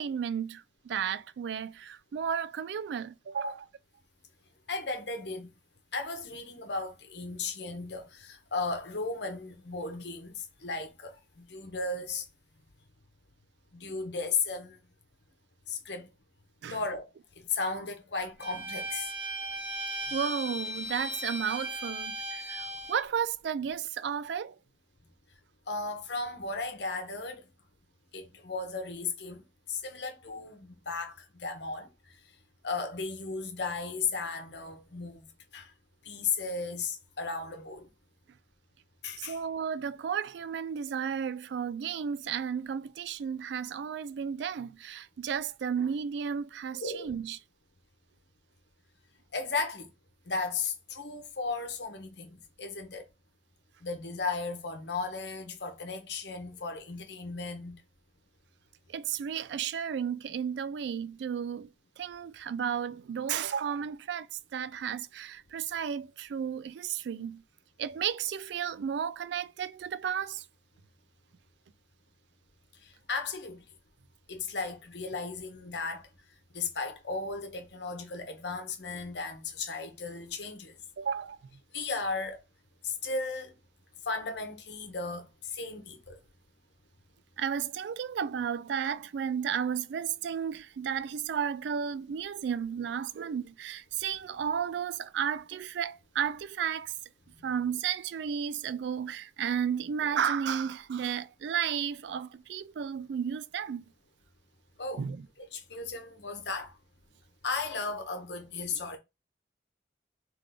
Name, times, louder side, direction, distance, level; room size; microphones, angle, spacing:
voice 1, 0.0-3.6 16.6-16.8 20.1-24.6 39.2-47.4 58.9-61.7 62.0-67.4 67.8-70.5 81.0-81.4 87.4-96.9 97.4-103.9 105.0-105.2 108.7-108.8, right 7 dB, 70° right, 0.3 m, -33 dB
voice 2, 4.7-5.5 5.9-12.2 13.7-14.8 15.7-16.1 16.7-17.1 17.5-19.1 25.7-27.4 28.1-29.4 29.7-31.9 32.6-35.3 35.5-35.7 36.0-37.9 39.0-39.4 46.7-47.1 49.3-49.9 50.3-53.1 53.8-57.8 73.1-73.6 74.3-76.1 76.5-80.7 81.7-82.4 82.8-83.5 84.1-85.3 85.5-86.2 104.8-105.0 105.4-106.7 107.4-109.0, left 4 dB, 70° left, 1.0 m, -35 dB
Bowed string instrument, 18.4-23.0, right 1 dB, 10° right, 0.6 m, -37 dB
3.8 x 3.3 x 3.4 m
head